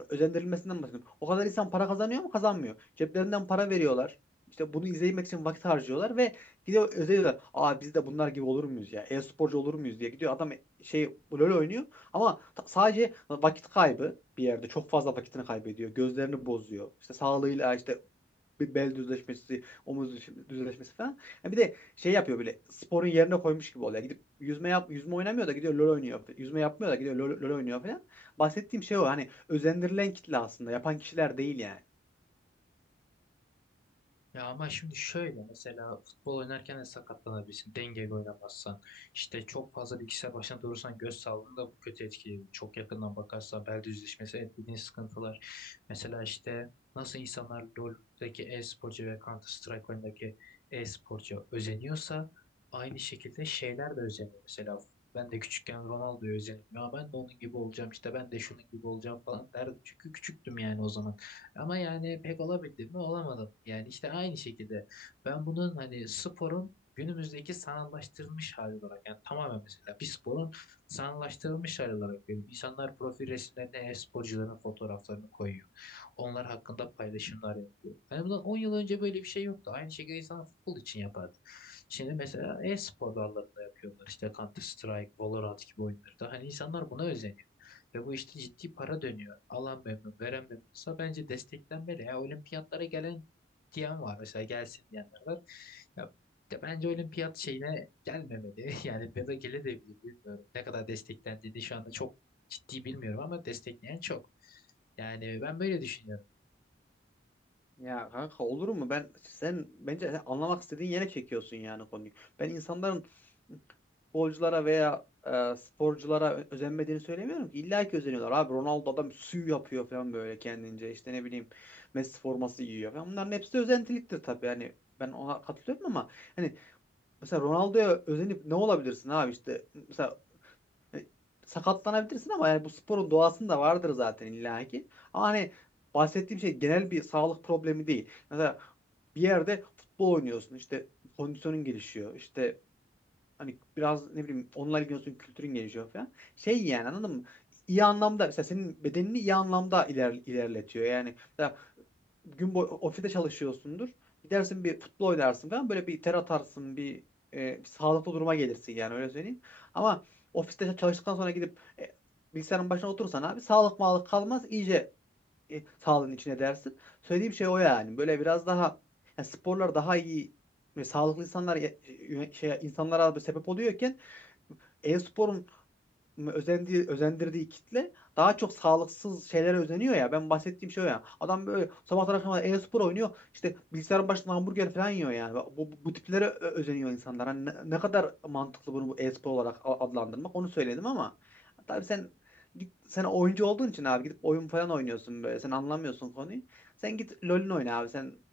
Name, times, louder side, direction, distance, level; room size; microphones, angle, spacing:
voice 1, 0.1-4.1 4.6-18.0 18.6-31.8 107.8-113.0 113.5-113.6 114.1-124.7 125.0-126.7 127.2-130.2 130.4-130.5 130.9-131.0 131.5-135.6 135.9-138.7 139.2-139.6 140.0-140.8 141.2-142.5 143.4-147.4 147.7-151.7 152.2-153.9 154.3-157.0 157.3-160.0 160.3-161.9 162.3-164.9 165.5-168.7 169.2-170.3 170.8-174.3 174.8-175.4 176.2-177.9 178.2-191.4 191.7-192.1 192.5-198.1, left 1 dB, 10° left, 0.4 m, -31 dB
voice 2, 34.3-36.0 36.2-46.7 46.9-52.3 52.7-54.8 55.1-66.7 67.0-87.3 87.6-93.2 93.7-96.1 96.5-102.1 102.5-104.6 105.0-106.2, left 4 dB, 55° left, 0.6 m, -39 dB
4.4 x 2.2 x 3.4 m
head